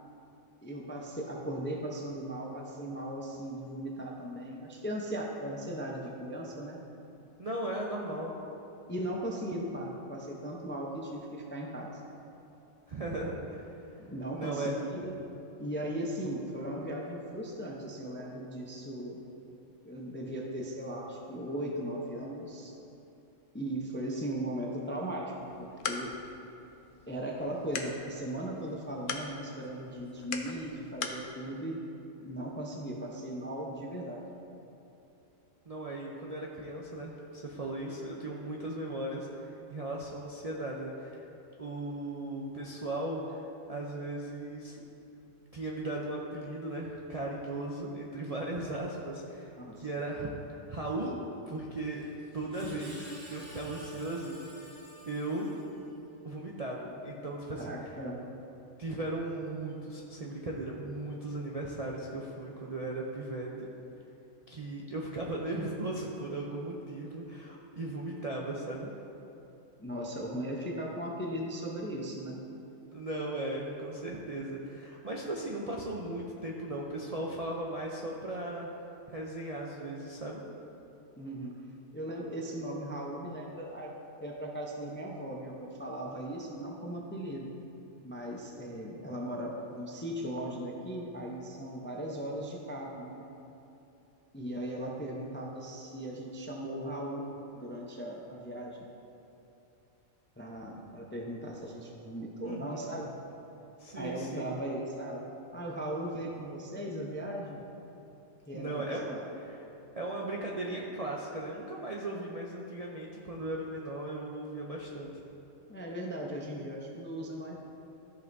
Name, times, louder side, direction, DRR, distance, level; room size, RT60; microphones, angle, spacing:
voice 1, 0.6-6.8 8.9-11.9 14.0-15.2 15.6-19.2 19.9-22.7 23.5-25.3 25.6-26.1 27.1-31.8 32.2-34.2 49.6-49.8 57.5-58.2 69.8-72.4 81.2-81.6 81.9-83.9 84.2-87.5 88.0-93.2 94.3-98.8 100.4-103.1 103.9-105.2 105.5-107.6 108.5-109.3 115.7-117.6, right 1 dB, 15° left, -1 dB, 0.4 m, -38 dB
voice 2, 7.4-8.3 12.9-13.7 14.3-14.7 35.7-41.2 41.6-44.8 45.5-51.2 51.5-52.0 52.3-54.6 55.1-55.6 56.2-57.8 58.8-63.7 64.5-68.9 72.9-78.7 79.1-80.4 102.4-102.9 103.8-104.6 108.5-109.1 109.3-109.7 110.0-115.2, right 2 dB, 45° right, -3 dB, 0.4 m, -37 dB
sound 1, 25.4-31.3, left 5 dB, 60° left, 0.6 m, -41 dB
Screech, 51.7-56.0, equal, 20° right, 1.3 m, -51 dB
13.5 x 5.5 x 2.6 m, 2.9 s
omnidirectional pair, 1.4 m